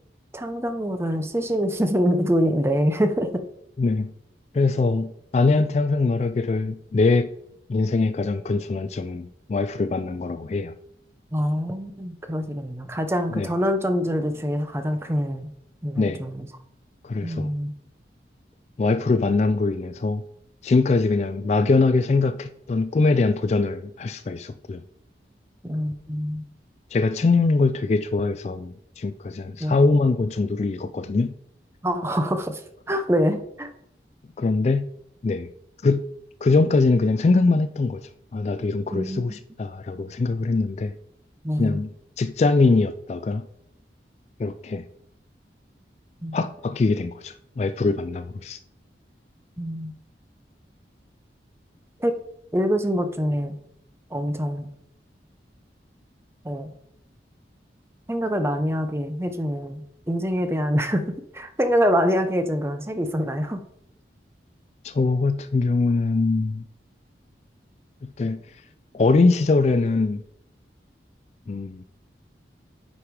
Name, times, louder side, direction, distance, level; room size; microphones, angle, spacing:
voice 1, 0.3-3.4 11.3-15.5 15.8-16.5 17.2-17.7 25.6-26.4 29.6-29.9 31.8-32.6 32.9-33.7 38.9-39.4 41.4-41.8 46.2-46.4 49.6-49.9 52.0-52.2 52.5-53.5 54.1-54.7 56.4-56.7 58.1-63.6, equal, 15° right, 0.7 m, -25 dB
voice 2, 3.8-4.1 4.5-7.3 7.7-10.7 13.4-13.5 16.0-16.2 17.0-17.5 18.8-20.2 20.6-24.8 26.9-31.3 34.4-34.9 35.2-35.5 35.8-36.0 36.4-40.9 41.6-41.9 42.2-43.4 44.4-44.8 46.3-48.6 64.8-66.6 68.2-68.4 68.9-70.2 71.5-71.8, left 3 dB, 40° left, 0.3 m, -22 dB
8.2 x 5.2 x 4.7 m
head